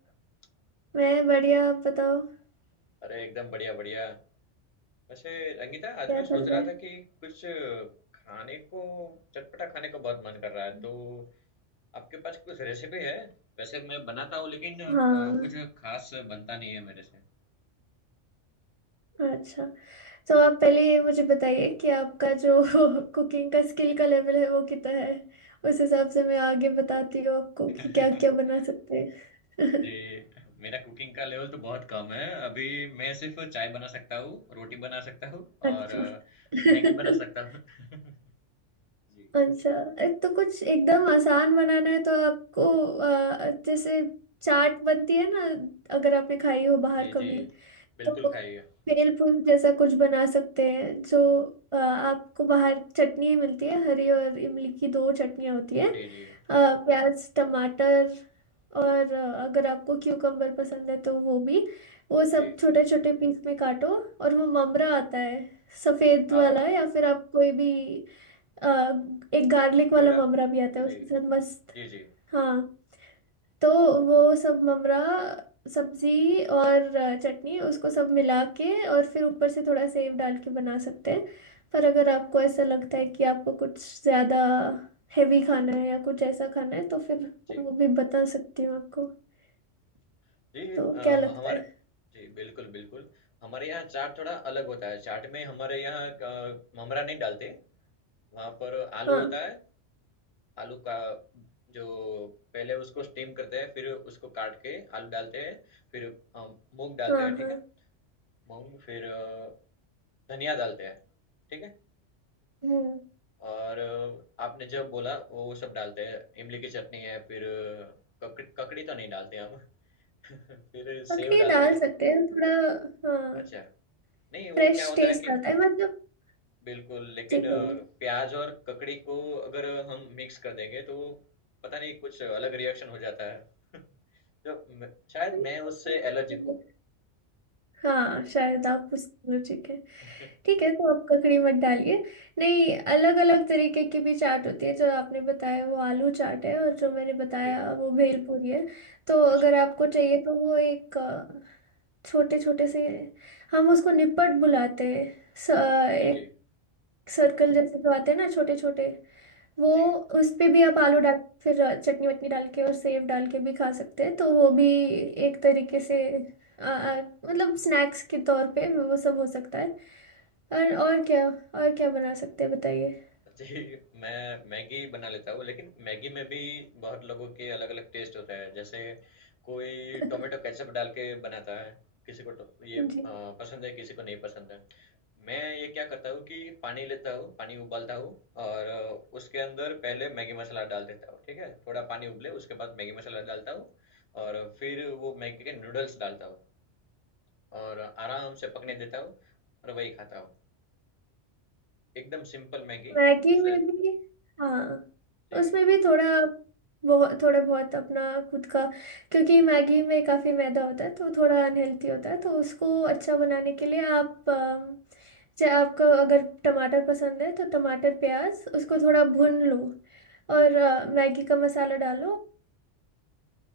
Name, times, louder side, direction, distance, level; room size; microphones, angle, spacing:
voice 1, 0.9-2.2 6.1-6.7 14.9-15.5 19.2-29.3 29.6-29.9 35.6-36.1 36.5-37.1 39.3-44.1 44.4-47.5 48.1-48.2 48.9-56.0 56.2-58.2 58.7-65.5 65.8-68.0 68.6-71.5 72.3-72.6 73.6-75.4 75.7-84.8 85.1-87.3 87.6-89.1 90.8-91.6 99.1-99.3 107.1-107.6 112.6-113.0 121.1-123.5 124.6-125.9 127.3-127.7 135.3-135.4 137.8-151.4 152.0-156.2 157.1-159.0 159.2-159.3 159.6-161.2 161.4-166.3 166.6-170.1 170.5-173.0 182.8-183.1 202.9-204.0 204.4-204.8 205.3-206.3 206.8-214.8 215.1-219.7 220.3-222.2, right 3 dB, 35° right, 0.5 m, -24 dB
voice 2, 3.0-4.2 5.1-7.9 8.3-11.3 11.9-13.3 13.6-17.2 27.8-28.2 29.8-36.4 36.7-38.0 39.1-39.3 47.0-47.5 48.0-48.6 55.9-56.3 62.4-62.5 66.3-66.6 70.0-70.2 70.9-71.0 71.7-72.1 87.5-87.6 90.5-91.6 92.1-93.1 93.4-97.6 98.3-99.6 100.6-101.4 101.7-107.6 108.5-109.5 110.3-111.0 111.5-111.7 113.4-117.9 118.2-119.6 120.2-121.8 123.3-123.7 124.3-125.3 126.6-131.2 131.6-133.4 133.7-133.8 134.4-136.6 140.2-140.3 147.4-147.6 156.0-156.3 159.8-159.9 173.4-181.7 182.1-184.9 185.2-193.7 194.1-196.4 197.5-199.1 199.6-200.3 201.9-203.0 203.4-203.6 205.3-205.5, left 4 dB, 60° left, 1.3 m, -37 dB
5.4 x 4.6 x 4.3 m
omnidirectional pair, 1.2 m